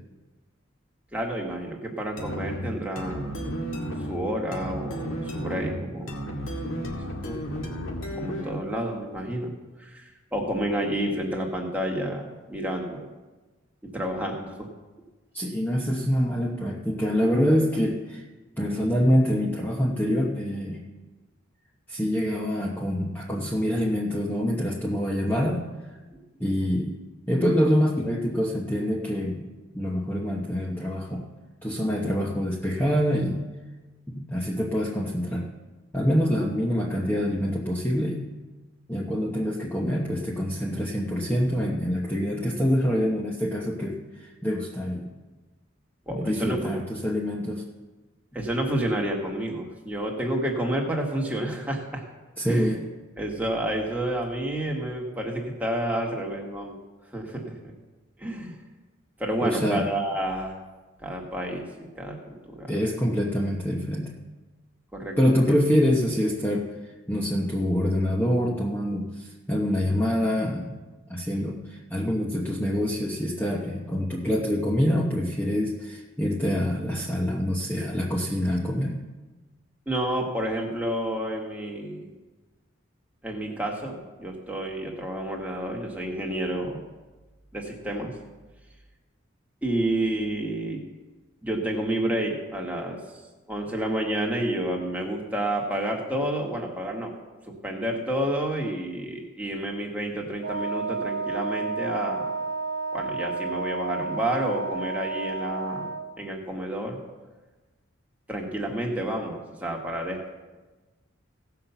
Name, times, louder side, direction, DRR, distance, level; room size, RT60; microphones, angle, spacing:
voice 1, 1.1-3.4 4.1-6.1 6.7-6.9 7.2-7.8 8.2-9.5 9.8-13.1 13.8-14.7 46.1-46.6 48.3-52.0 52.5-52.8 53.2-56.8 57.1-57.7 58.2-58.5 59.2-60.6 61.0-62.7 64.9-65.2 79.9-82.1 83.2-86.8 87.5-88.1 89.6-90.8 91.4-93.0 93.5-97.1 97.6-102.3 102.9-105.9 106.2-107.0 108.3-110.3, right 1 dB, 10° right, -1 dB, 1.6 m, -30 dB
sound 1, 2.2-8.6, equal, 85° left, 2.2 m, -33 dB
voice 2, 15.3-18.2 18.6-20.8 21.9-25.6 26.4-27.0 27.3-29.4 29.7-31.2 31.6-33.4 34.1-35.4 35.9-38.2 38.9-45.1 46.1-47.6 52.4-52.8 59.4-59.8 62.7-64.1 65.2-66.7 67.1-70.8 71.1-79.1, equal, 10° left, -3 dB, 1.0 m, -25 dB
Wind instrument woodwind instrument, 100.4-106.1, right 4 dB, 55° right, 0.8 m, -31 dB
17.0 x 5.8 x 6.9 m, 1.2 s
head